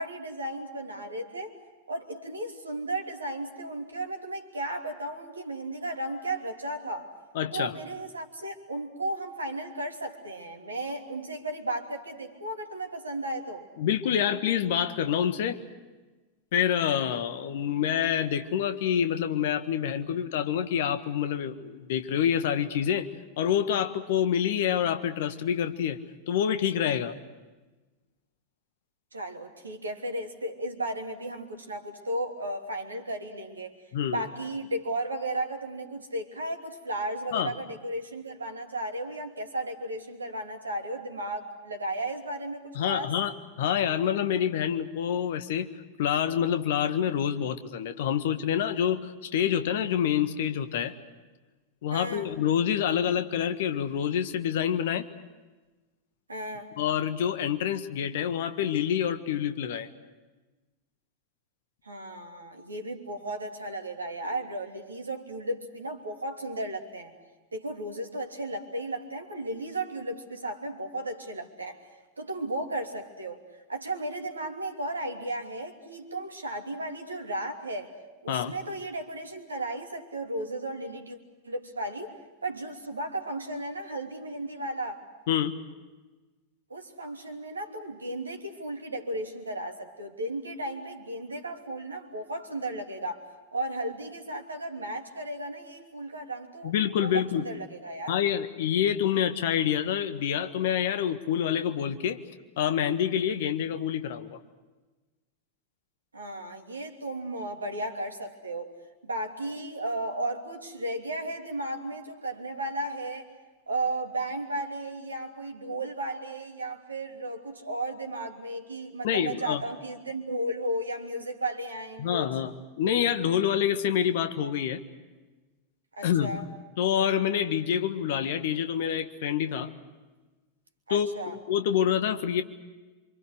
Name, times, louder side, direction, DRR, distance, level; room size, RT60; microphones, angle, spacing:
voice 1, 0.0-1.5 1.9-7.1 7.5-13.7 29.1-33.7 34.1-43.1 51.9-52.3 56.3-56.7 61.8-67.1 67.5-71.8 72.2-73.4 73.7-77.9 78.2-81.2 81.4-82.1 82.4-85.0 86.7-93.2 93.5-96.7 97.0-98.2 106.1-108.7 109.0-113.3 113.7-122.3 126.0-126.5 130.9-131.4, right 1 dB, 75° right, 4 dB, 3.0 m, -34 dB
voice 2, 7.3-7.7 13.8-15.6 16.5-23.1 23.4-26.0 26.3-27.1 33.9-34.2 37.3-37.5 42.7-43.3 43.6-45.7 46.0-50.9 51.8-55.1 56.8-59.9 78.3-78.5 85.3-85.5 96.6-97.4 98.1-102.2 102.6-104.4 119.0-119.6 122.0-124.8 126.0-126.3 126.8-129.7 130.9-131.1 131.5-132.4, left 9 dB, 55° left, 9 dB, 1.6 m, -27 dB
28.0 x 26.5 x 6.3 m, 1.2 s
figure-of-eight pair, 90°, 0 cm